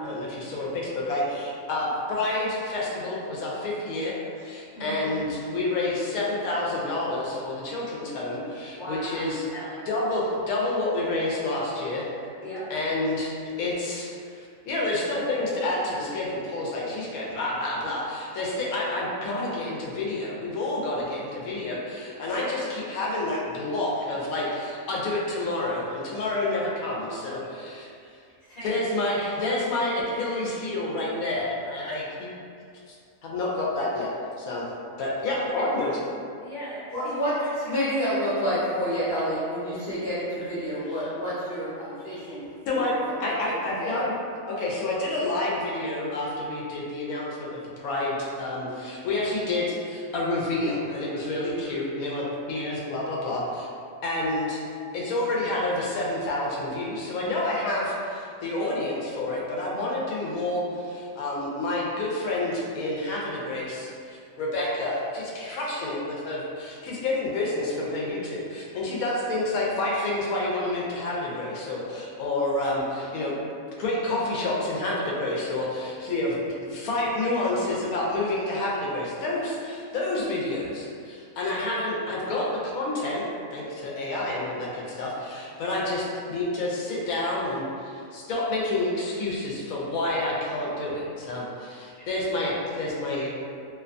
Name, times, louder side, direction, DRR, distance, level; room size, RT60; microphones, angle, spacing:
voice 1, 0.0-9.5 9.9-12.1 12.7-13.3 13.6-27.9 28.6-32.3 32.9-33.0 33.2-34.7 35.0-35.9 42.7-44.2 44.5-53.7 54.0-54.6 54.9-73.4 73.8-83.3 83.5-93.3, left 2 dB, 85° left, -4 dB, 1.0 m, -29 dB
voice 2, 8.7-9.9 12.4-12.7 22.3-22.5 28.4-28.8 35.2-35.7 36.4-37.7 38.2-38.3 91.9-92.1, equal, 40° left, -12 dB, 1.1 m, -38 dB
voice 3, 36.9-37.3 37.7-42.4 42.8-43.0 43.3-43.4 43.8-44.0, equal, 60° left, -11 dB, 0.7 m, -28 dB
2.6 x 2.2 x 2.5 m, 2.3 s
omnidirectional pair, 1.4 m